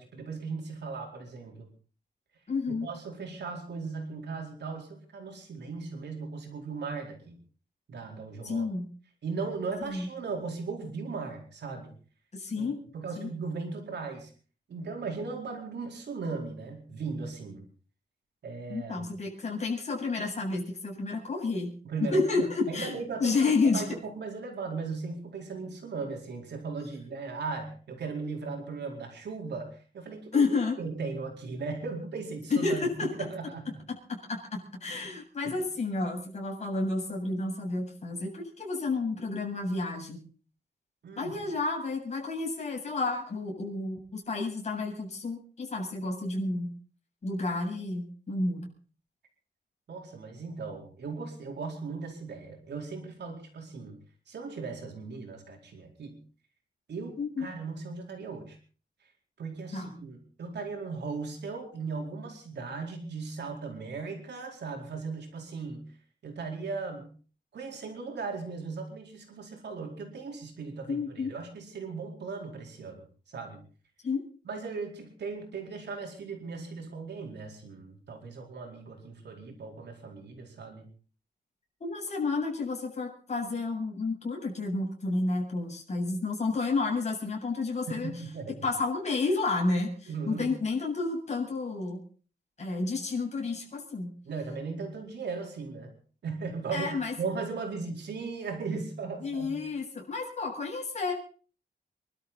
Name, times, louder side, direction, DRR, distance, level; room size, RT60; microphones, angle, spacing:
voice 1, 0.0-1.7 2.7-7.4 7.9-8.7 9.2-11.9 12.5-14.3 14.7-17.7 18.4-19.1 21.8-30.4 30.8-33.8 35.4-35.5 41.0-41.5 49.9-54.0 54.3-56.2 56.9-58.6 59.4-65.9 66.2-67.1 67.5-73.6 74.4-80.9 88.0-88.7 90.1-90.5 94.2-95.9 96.2-99.6, right 4 dB, 85° right, 2 dB, 4.5 m, -37 dB
voice 2, 2.5-2.9 8.4-8.9 9.8-10.1 12.3-12.8 13.2-13.3 18.7-21.7 22.0-22.9 23.2-23.8 30.3-30.8 32.5-33.1 34.1-40.2 41.1-46.7 47.2-48.7 57.2-57.5 59.7-59.9 70.9-71.3 74.0-74.2 81.8-88.1 88.6-92.0 92.6-94.1 96.7-97.1 99.2-101.1, left 3 dB, 40° left, -1 dB, 7.8 m, -30 dB
27.0 x 12.5 x 4.3 m, 0.41 s
wide cardioid pair, 170°, 17 cm